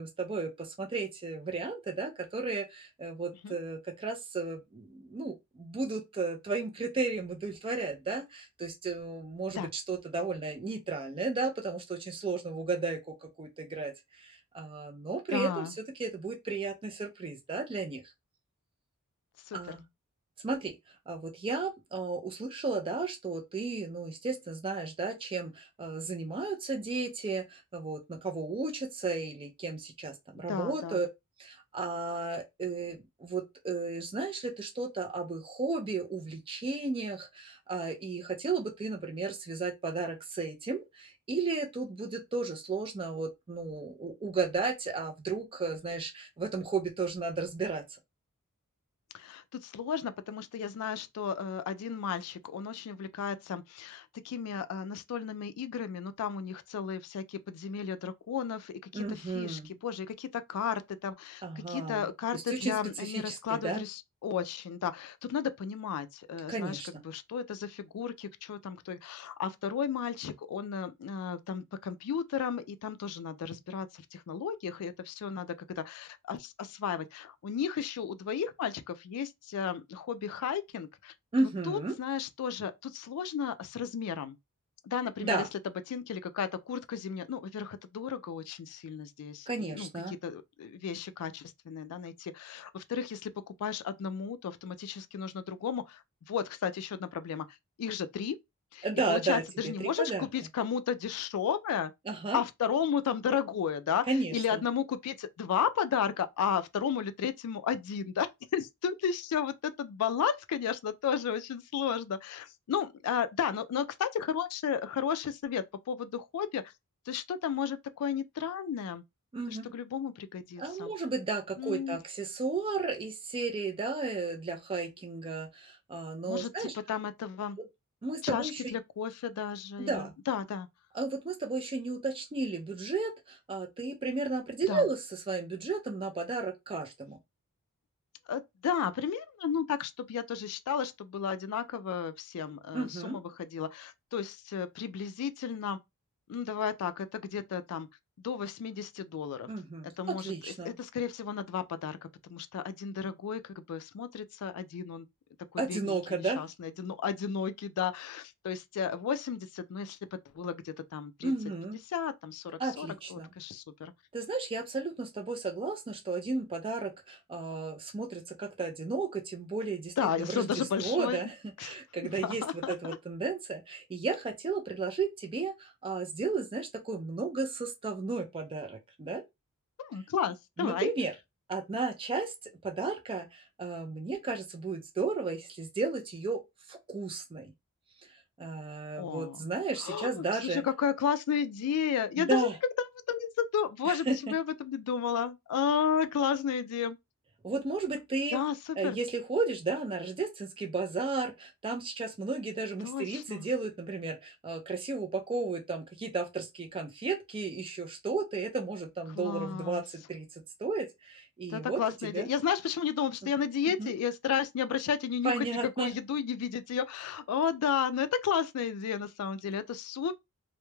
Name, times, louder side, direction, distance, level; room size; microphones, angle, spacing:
voice 1, 0.0-18.0 19.5-19.8 20.4-20.8 21.1-31.1 31.4-47.8 58.9-59.7 61.4-63.9 66.5-67.0 81.3-82.0 85.2-85.5 89.5-90.2 98.8-100.2 102.1-102.4 104.1-104.6 119.3-119.7 120.6-126.7 127.6-127.7 128.0-128.6 129.8-130.1 130.9-137.2 142.7-143.2 149.5-150.7 155.6-156.4 161.2-161.8 162.6-163.3 164.1-179.2 180.6-181.1 181.5-186.4 186.7-187.5 188.4-190.6 192.2-192.5 193.9-194.4 197.4-198.4 198.8-211.8 212.1-212.3 213.7-213.9 215.2-215.9, right 3 dB, 25° right, 0.4 m, -34 dB
voice 2, 15.3-15.7 19.5-19.6 30.5-31.0 49.1-81.1 81.4-84.4 84.8-85.5 85.9-96.0 96.3-97.4 97.8-98.4 98.7-101.9 102.3-108.3 108.5-116.6 117.1-119.0 119.5-120.9 121.6-122.0 126.3-127.6 128.2-130.7 134.7-134.9 138.3-145.8 146.3-147.9 148.2-149.5 150.0-150.3 150.6-152.0 152.2-155.1 155.5-160.0 160.3-161.3 161.9-163.9 170.0-171.2 171.6-173.0 179.8-180.9 189.0-189.4 189.8-192.5 192.8-197.0 198.3-199.0 202.8-203.4 209.1-209.8 211.5-220.2, left 7 dB, 80° left, 0.3 m, -33 dB
3.0 x 2.1 x 2.2 m
head